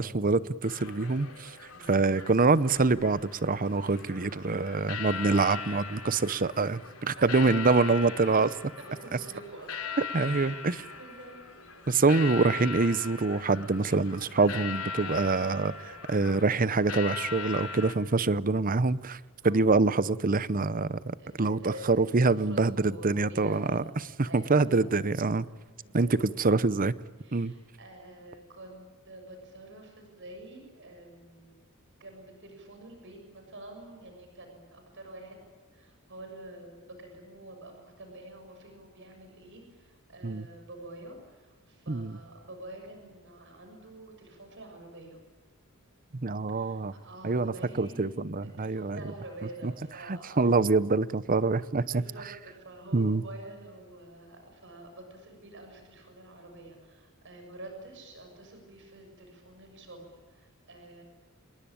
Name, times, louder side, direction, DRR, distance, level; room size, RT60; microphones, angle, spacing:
voice 1, 0.0-1.5 1.9-8.5 10.1-10.8 11.9-23.8 24.2-25.5 25.9-26.1 26.4-26.9 27.3-27.5 40.2-40.5 41.9-42.1 46.2-46.9 47.2-49.0 49.6-49.7 50.1-52.0 52.9-53.2, right 3 dB, 40° right, 17 dB, 0.8 m, -25 dB
sound 1, 0.6-17.9, left 6 dB, 75° left, 5.2 m, -40 dB
voice 2, 7.2-7.9 8.2-8.4 8.8-10.6 10.9-11.4 11.6-11.7 15.2-15.5 19.4-19.7 21.2-21.9 22.3-23.9 24.2-24.9 25.8-26.4 27.2-31.6 32.0-35.4 35.7-45.2 46.5-50.6 51.5-61.0, right 2 dB, 55° right, 4 dB, 6.7 m, -47 dB
27.5 x 21.0 x 8.8 m, 1.4 s
head